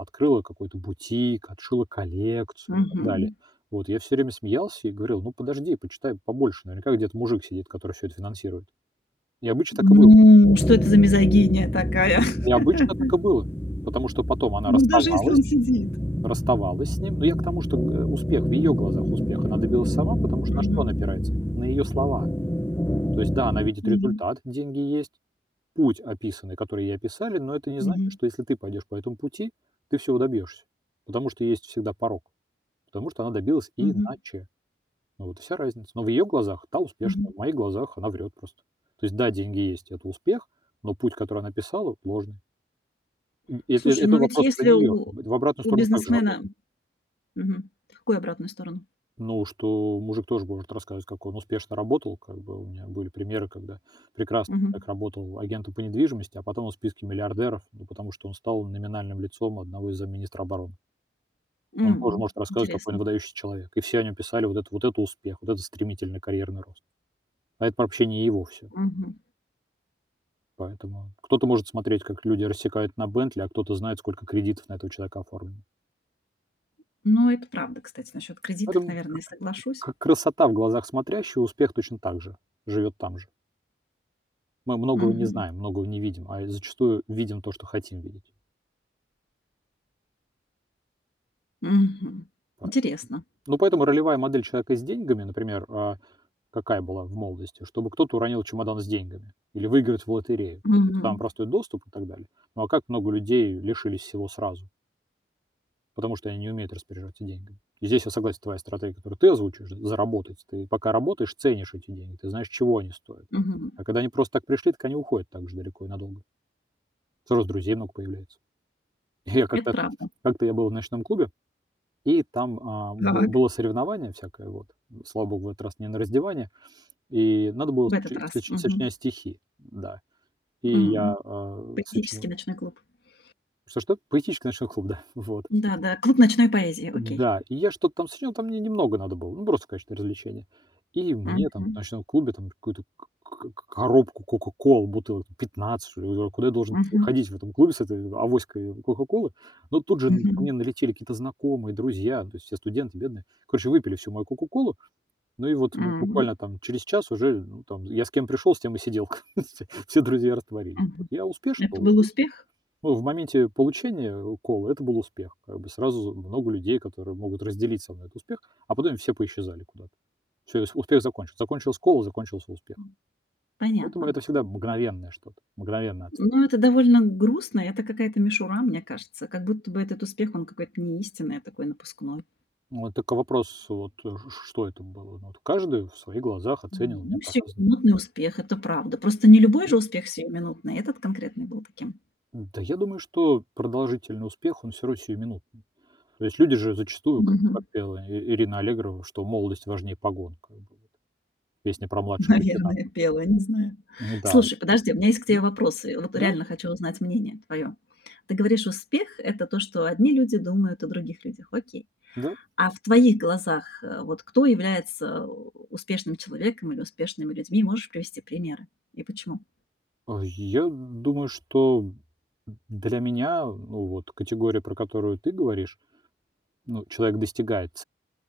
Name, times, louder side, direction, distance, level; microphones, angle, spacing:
voice 1, 0.1-2.7 3.0-3.3 3.7-5.8 6.0-8.6 9.4-10.1 12.4-12.7 13.1-13.4 13.9-15.4 16.2-21.2 21.5-22.3 23.1-25.1 25.8-29.5 29.9-30.6 31.1-32.2 32.9-34.4 35.2-38.3 39.0-40.4 40.8-42.4 43.5-45.0 45.3-46.2 49.2-53.8 54.2-54.5 54.9-60.7 61.8-66.6 67.6-68.6 70.6-75.6 78.7-79.0 79.8-82.3 82.7-83.2 84.7-88.2 93.5-96.0 96.5-99.2 99.5-100.6 101.0-101.7 101.9-102.2 102.6-104.6 106.0-107.5 107.8-113.2 113.9-116.2 117.3-118.2 119.3-119.7 120.2-121.3 122.1-124.6 124.9-126.5 127.1-127.9 128.4-129.3 129.7-130.0 130.6-131.8 132.1-132.2 133.7-135.4 136.9-140.4 140.9-142.7 143.3-146.8 147.0-153.2 153.5-154.7 155.4-160.8 161.1-161.9 162.8-168.4 168.8-169.9 170.5-172.6 173.8-175.2 175.6-176.1 182.7-187.1 189.7-189.8 192.3-195.4 196.2-197.2 197.7-200.6 201.6-202.2 204.0-204.5 205.3-205.4 206.2-206.3 212.2-212.4 220.1-221.9 222.5-225.7 226.7-227.8, equal, 25° right, 4.2 m, -26 dB
voice 2, 2.7-3.3 9.8-13.1 14.7-16.0 20.5-20.9 23.8-24.2 27.8-28.2 33.8-34.1 37.0-37.3 43.8-45.0 45.6-46.5 47.4-47.7 48.1-48.8 54.5-54.8 61.7-62.2 62.6-62.8 68.7-69.2 77.0-79.8 85.0-85.4 91.6-92.2 92.6-93.2 100.6-101.2 113.3-113.7 119.5-119.9 123.0-123.3 127.9-128.9 130.7-131.2 131.9-132.7 135.5-137.2 141.2-141.8 146.7-147.1 150.1-150.5 155.7-156.3 160.8-161.1 161.6-162.4 172.8-172.9 173.6-174.1 176.2-179.0 179.3-182.2 186.7-192.0 197.2-197.6 202.2-207.7 208.1-211.8 212.1-212.3 212.6-218.7 219.0-219.4, left 1 dB, 60° left, 2.4 m, -22 dB
sound 1, 10.4-23.7, equal, 15° left, 1.4 m, -27 dB
head